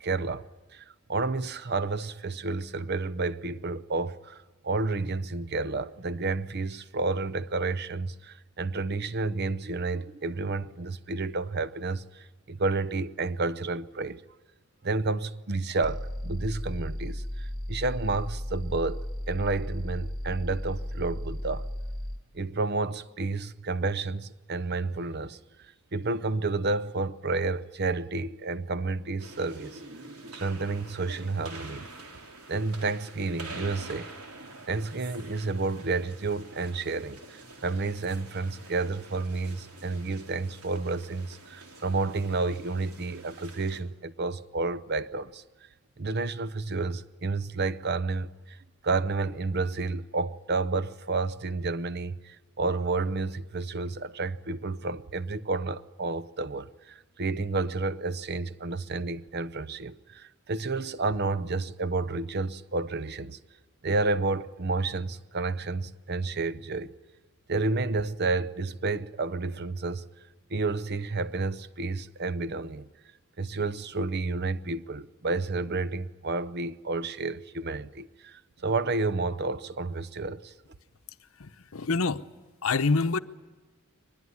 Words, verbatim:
Kerala. Onam is harvest festival celebrated by people of all regions in Kerala. The grand feasts, floral decorations, and traditional games unite everyone in the spirit of happiness, equality, and cultural pride. Then comes Vishak, Buddhist communities. Vishak marks the birth, enlightenment, and death of Lord Buddha. It promotes peace, compassion, and mindfulness. People come together for prayer, charity, and community service, strengthening social harmony. Then Thanksgiving, U S A. Thanksgiving is about gratitude and sharing. Families and friends gather for meals and give thanks for blessings, promoting love, unity, appreciation across all backgrounds. International festivals, events like Carnival, Carnival in Brazil, Oktoberfest in Germany, or world music festivals attract people from every corner of the world, creating cultural exchange, understanding, and friendship. Festivals are not just about rituals or traditions, they are about emotions, connections, and shared joy. They remind us that despite our differences, we all seek happiness, peace, and belonging. Festivals truly unite people by celebrating what we all share humanity. So, what are your more thoughts on festivals? You know, I remember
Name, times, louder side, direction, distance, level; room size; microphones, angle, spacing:
voice 1, 0.0-4.4 4.6-14.2 14.8-21.7 22.3-25.4 25.9-29.8 30.3-31.8 32.5-34.1 34.7-45.4 46.0-48.6 48.8-63.4 63.8-66.9 67.5-70.1 70.5-72.9 73.4-80.5, right 3 dB, 50° right, 0.7 m, -30 dB
sound 1, 15.8-22.2, equal, 15° right, 1.6 m, -35 dB
sound 2, 29.2-43.8, right 2 dB, 90° right, 3.6 m, -47 dB
voice 2, 81.4-82.2 82.6-83.2, left 4 dB, 70° left, 0.8 m, -26 dB
23.0 x 20.5 x 9.7 m
head